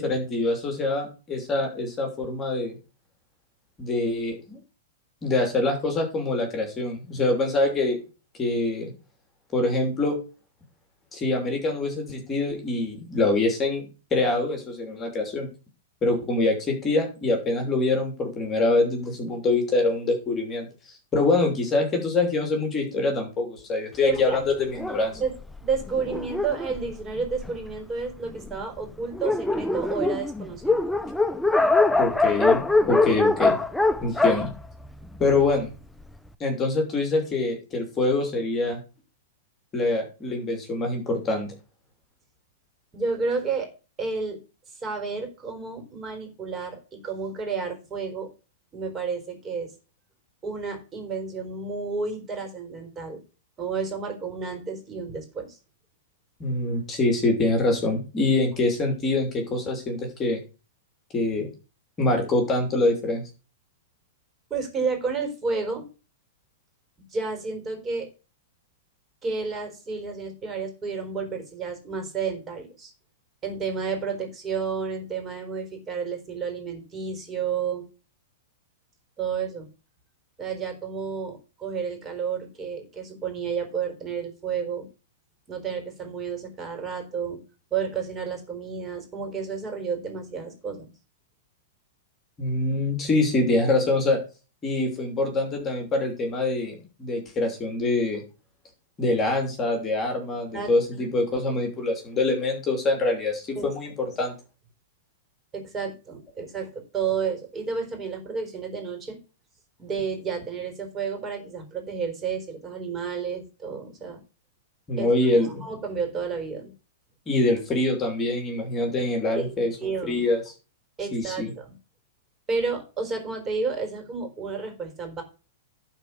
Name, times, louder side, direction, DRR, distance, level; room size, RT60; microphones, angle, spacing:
voice 1, 0.0-2.7 3.8-4.6 5.2-8.0 8.4-8.9 9.5-10.2 11.1-13.8 14.1-15.5 16.0-25.2 32.0-33.6 34.0-34.5 35.2-35.7 36.4-38.8 39.7-41.5 56.4-60.4 61.1-61.5 62.0-63.2 92.4-94.2 94.6-98.2 99.0-104.3 114.9-115.6 117.3-119.8 120.0-120.5 121.1-121.5, left 2 dB, 20° left, 4 dB, 3.1 m, -25 dB
voice 2, 24.0-24.4 25.2-25.3 25.6-30.8 42.9-43.7 44.0-44.4 44.7-48.3 48.7-49.7 50.4-53.2 53.6-55.6 64.5-65.9 67.1-68.1 69.2-72.9 73.4-77.9 79.2-79.7 80.4-84.9 85.5-87.4 87.7-90.9 100.5-100.7 103.6-103.7 105.5-109.2 109.8-114.2 115.0-115.1 115.6-116.7 119.3-119.5 119.8-120.2 121.0-121.7 122.5-125.2, right 5 dB, 20° right, 5 dB, 4.0 m, -31 dB
Dog, 24.8-27.7 28.4-28.5 28.8-28.9 29.1-35.5, left 3 dB, 5° left, 0.7 m, -23 dB
12.0 x 4.6 x 6.8 m, 0.33 s
hypercardioid pair, 125°, 0 cm